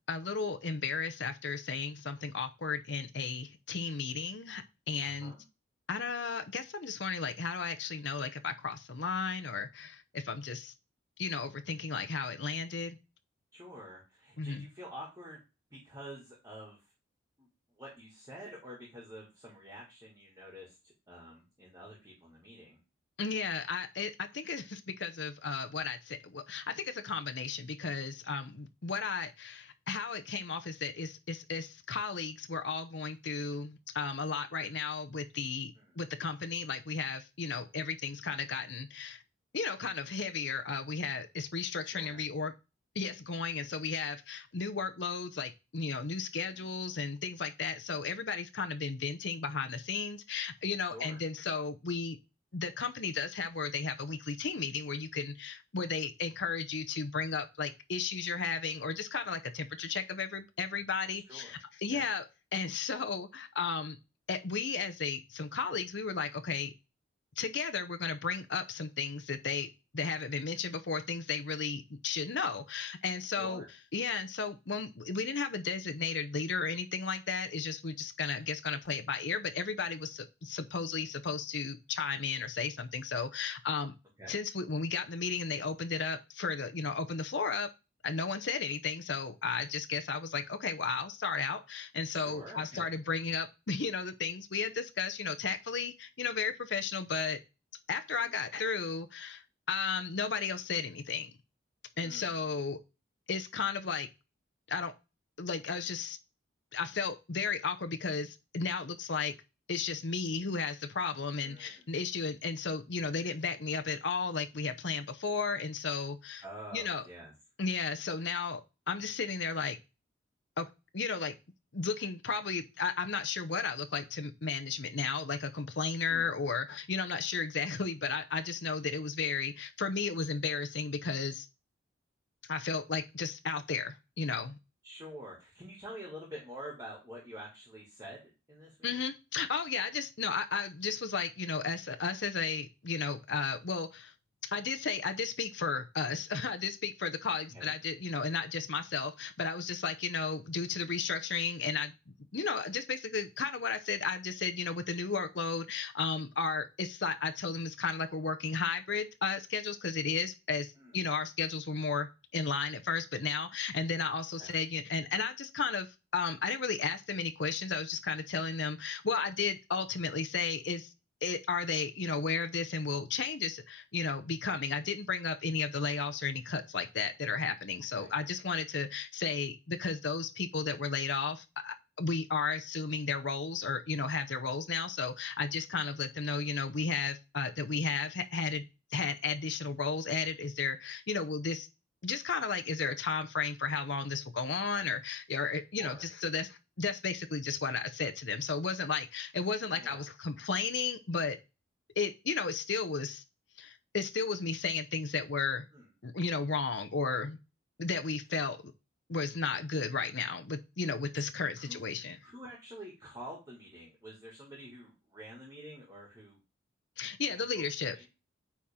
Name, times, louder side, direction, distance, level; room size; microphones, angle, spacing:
voice 1, 0.1-5.3 5.9-10.7 11.2-13.0 14.4-14.7 23.2-39.2 39.5-42.5 42.9-52.2 52.5-64.0 64.3-66.7 67.4-83.9 84.3-87.7 88.0-97.4 97.9-101.3 102.0-102.8 103.3-104.1 104.7-104.9 105.4-106.2 106.7-109.3 109.7-116.5 116.7-117.1 117.6-118.6 118.9-119.8 120.6-120.7 120.9-121.4 121.7-131.5 132.5-134.6 138.8-144.1 144.5-151.9 152.3-165.9 166.1-170.9 171.2-188.6 188.9-191.7 192.0-201.4 202.0-203.2 203.6-205.7 206.0-207.4 207.8-208.6 209.1-212.2 217.0-218.1, left 5 dB, 70° left, 0.8 m, -34 dB
voice 2, 5.0-5.4 13.5-15.4 15.7-16.8 17.4-17.5 17.8-22.8 35.8-36.0 41.8-42.2 46.3-46.7 50.8-51.2 61.3-61.6 61.9-62.1 73.4-73.7 84.2-84.4 92.1-92.9 98.1-98.3 101.9-102.5 111.4-111.8 116.4-117.3 126.1-126.4 134.8-139.1 147.5-147.8 160.8-161.0 164.4-164.6 177.9-178.2 195.8-196.1 199.7-200.1 205.7-205.9 211.6-211.9 212.2-216.4 217.3-217.5 217.9-218.1, equal, 15° right, 2.4 m, -48 dB
9.1 x 4.2 x 3.8 m
head